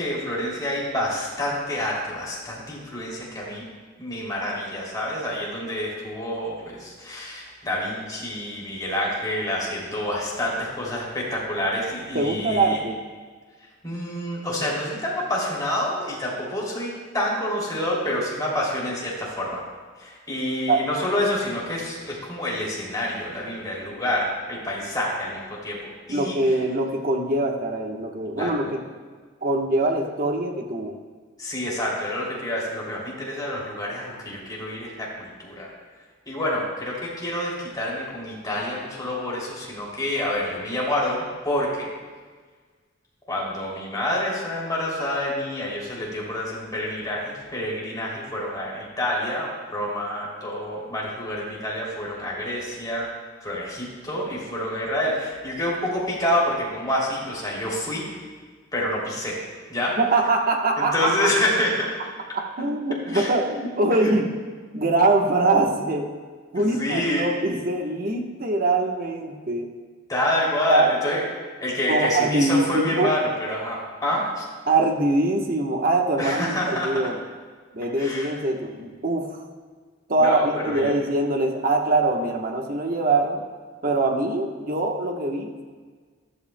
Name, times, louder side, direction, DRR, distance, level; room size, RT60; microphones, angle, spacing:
voice 1, 0.0-3.6 4.0-12.8 13.8-19.6 20.0-25.8 26.1-26.4 28.4-28.5 31.4-35.7 36.3-41.9 43.3-53.1 53.4-58.1 58.7-59.4 59.7-60.0 60.8-61.9 63.1-63.3 64.0-64.1 66.5-67.3 70.1-71.2 71.6-74.4 76.2-77.1 78.0-78.3 80.2-81.0, left 1 dB, 20° left, -5 dB, 2.8 m, -27 dB
voice 2, 12.1-13.0 20.7-20.8 26.1-28.8 29.4-30.9 60.0-61.3 62.3-64.4 64.7-66.1 66.5-69.7 70.7-70.9 71.9-73.1 74.7-77.2 77.7-79.4 80.1-83.4 83.8-85.6, right 2 dB, 45° right, 2 dB, 1.1 m, -23 dB
14.5 x 12.0 x 2.2 m, 1.5 s
head